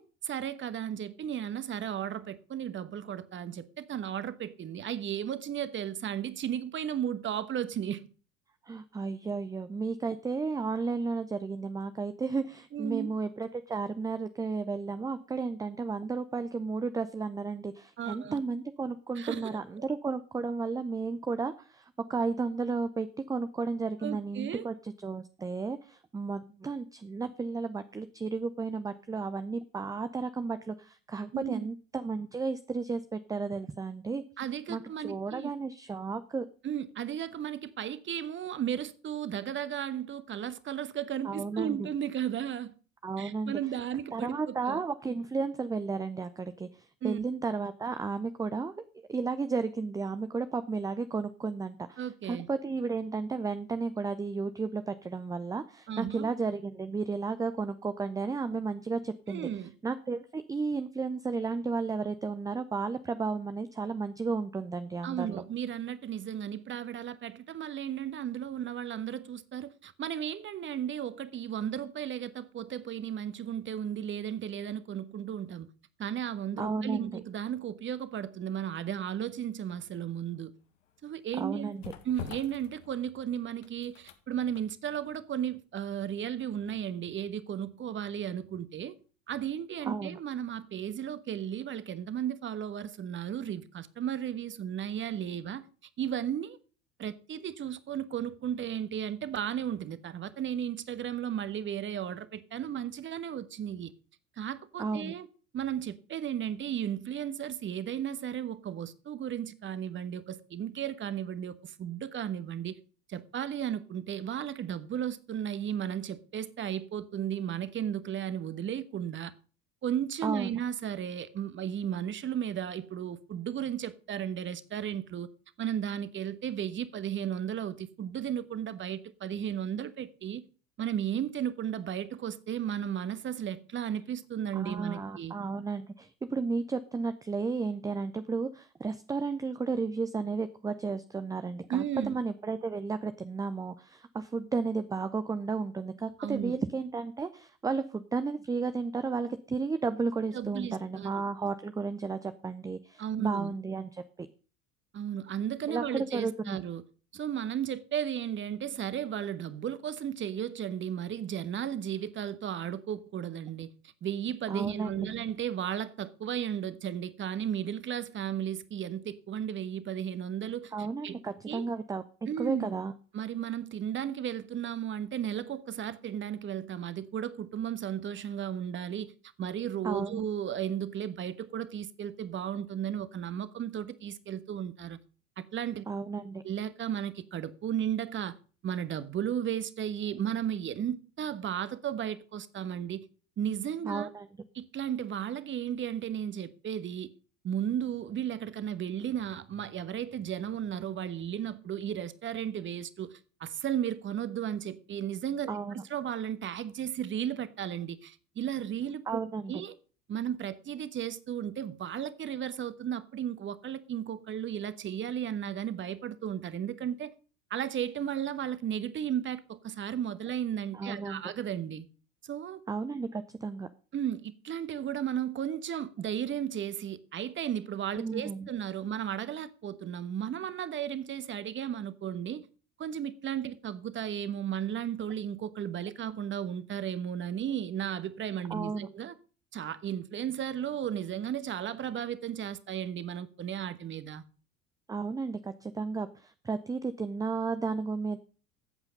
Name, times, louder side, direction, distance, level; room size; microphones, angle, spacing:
voice 1, 0.0-8.1 12.7-13.1 18.0-18.4 19.2-19.5 24.0-24.7 31.3-31.7 34.4-35.5 36.6-42.7 43.2-44.8 47.0-47.2 52.0-52.5 55.9-56.3 59.3-59.7 65.0-75.7 76.0-80.5 81.0-81.7 82.0-88.9 89.3-95.6 96.0-96.6 97.0-103.9 104.4-105.3 105.5-112.8 113.1-119.3 119.8-125.3 125.6-130.4 130.8-135.3 141.7-142.2 146.2-146.6 150.3-151.2 153.0-153.5 154.9-156.8 157.1-163.7 164.0-170.7 171.0-171.2 171.5-171.7 172.3-172.7 173.1-179.1 179.4-185.0 185.4-185.8 186.4-188.3 188.6-193.0 193.4-194.1 194.5-197.1 197.4-209.2 209.5-209.7 210.1-217.1 217.5-221.9 222.2-222.6 223.9-232.4 232.8-239.1 239.5-244.2, right 10 dB, 30° right, 1.2 m, -34 dB
voice 2, 8.7-34.2 34.7-36.5 41.2-41.9 43.0-43.6 44.1-48.8 49.1-59.5 59.8-65.4 76.6-77.1 81.4-81.8 89.8-90.2 104.8-105.1 120.2-120.5 134.5-154.3 155.7-156.6 164.5-165.1 170.7-172.0 172.4-172.9 179.8-180.2 185.9-186.4 193.9-194.3 205.5-205.8 209.1-209.6 220.7-221.2 222.7-223.7 228.0-228.5 238.5-238.9 244.9-248.2, right 4 dB, 10° right, 0.5 m, -33 dB
sound 1, 80.6-88.5 88.8-89.0, left 9 dB, 70° left, 1.5 m, -49 dB
14.0 x 8.0 x 5.3 m
figure-of-eight pair, 70°, 39 cm